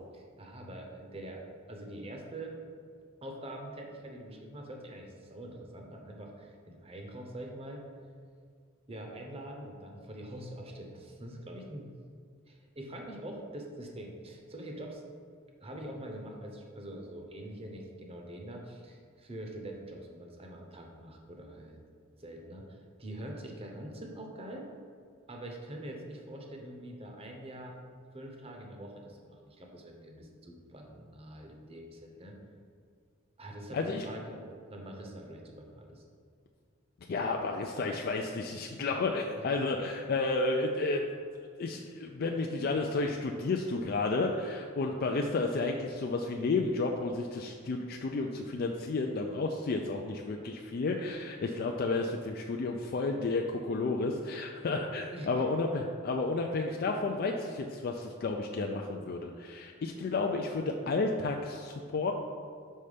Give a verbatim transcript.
Ah, aber der, also die erste Aufgabentätigkeit, die du beschrieben hast, hört sich eigentlich so interessant an. Einfach den Einkauf, sag ich mal, ja, einladen und dann vor die Haustür abstellen. Das, das ist, glaube ich, ein, ich frage mich auch, das, das Ding. Solche Jobs habe ich auch mal gemacht, also, also so ähnliche, nicht genau den da, für Studentenjobs, wenn man das einmal am Tag macht oder halt seltener. Die hören sich geil an, sind auch geil, aber ich kann mir jetzt nicht vorstellen, irgendwie da ein Jahr, fünf Tage in der Woche das zu machen. Ich glaube, das wäre mir ein bisschen zu banal in dem Sinne. Ah, das ist also ich dann Barista vielleicht sogar für alles. Ja, Barista, ich weiß nicht. Ich glaube, also, äh, ich, wenn mich nicht alles täuscht, studierst du gerade. Und Barista ist ja eigentlich sowas wie Nebenjob, um sich das Studium zu finanzieren. Da brauchst du jetzt auch nicht wirklich viel. Ich glaube, da wäre es mit dem Studium voll der Kokolores. aber, unabhängig, aber unabhängig davon weiß ich jetzt, was ich, glaube ich, gern machen würde. Ich glaube, ich würde Alltagssupport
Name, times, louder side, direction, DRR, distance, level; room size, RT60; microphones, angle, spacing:
voice 1, 0.1-1.4 1.7-2.5 3.2-7.8 8.9-11.9 12.5-15.0 15.6-21.8 22.2-24.7 25.3-27.7 28.1-32.3 33.4-34.4 34.7-36.0 39.3-39.4 55.1-55.4, right 1 dB, 30° right, 1 dB, 0.8 m, -44 dB
voice 2, 33.7-34.0 37.1-41.1 41.6-62.1, left 3 dB, 45° left, 2 dB, 0.4 m, -32 dB
5.5 x 4.3 x 5.0 m, 2.1 s
head